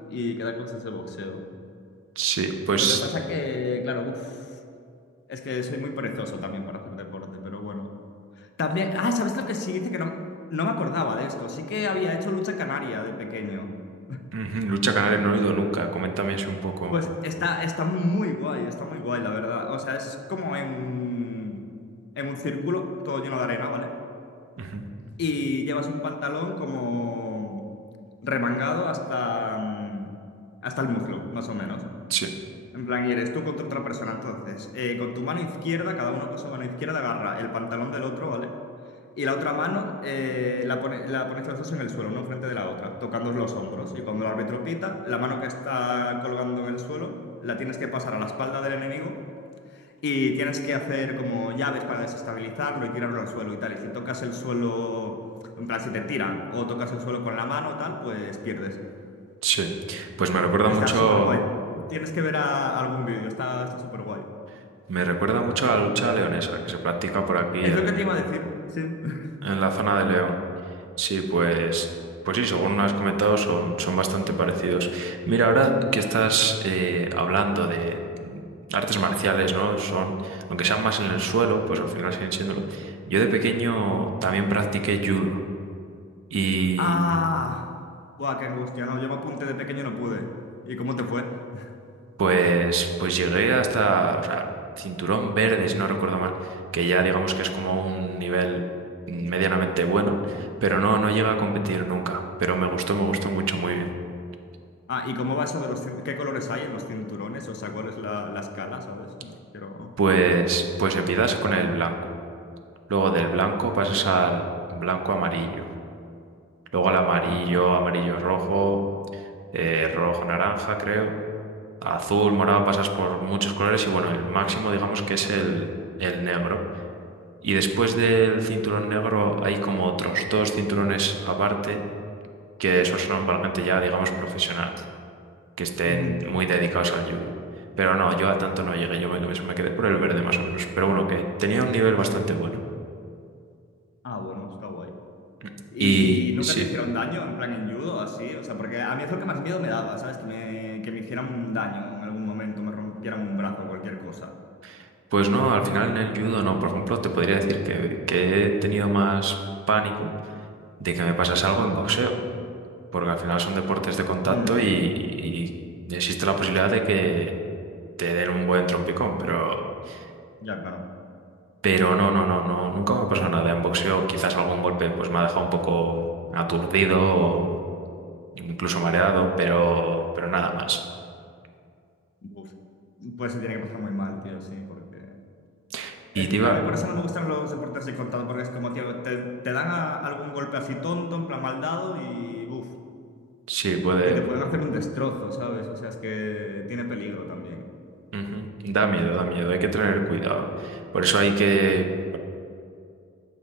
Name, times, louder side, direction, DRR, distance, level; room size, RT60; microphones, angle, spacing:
voice 1, 0.1-1.4 2.8-4.4 5.3-7.9 8.4-10.2 10.5-13.7 14.1-14.2 16.9-21.6 22.2-23.9 25.2-27.7 28.2-30.2 30.6-31.8 32.7-38.5 39.2-49.2 50.0-55.2 55.6-58.8 60.7-61.5 61.7-64.3 67.6-69.3 86.8-87.7 88.2-90.4 90.7-91.7 104.9-109.9 117.2-117.7 135.8-136.2 144.0-144.9 145.7-154.3 164.3-164.5 170.4-170.8 182.3-182.5 183.0-185.1 186.1-192.7 194.0-197.6, left 3 dB, 55° left, 6 dB, 0.4 m, -29 dB
voice 2, 2.2-3.0 14.3-17.0 24.6-24.9 32.1-32.3 59.4-61.3 64.9-67.9 69.4-70.4 71.0-71.9 72.2-78.4 78.7-85.4 86.3-87.0 92.2-94.4 94.8-98.6 99.1-103.9 110.0-111.9 112.9-115.6 116.7-118.8 119.5-121.1 121.8-125.7 126.0-126.6 127.4-131.8 132.6-134.7 135.6-137.3 137.8-142.6 145.4-145.5 145.8-146.6 154.6-154.8 155.1-159.4 159.7-160.1 160.8-162.1 162.9-165.5 165.8-167.3 168.0-169.6 169.9-170.0 171.6-177.6 178.3-180.8 185.7-186.6 193.5-194.2 198.1-201.9, right 4 dB, 90° right, 7 dB, 0.5 m, -23 dB
6.6 x 3.1 x 5.2 m, 2.3 s
head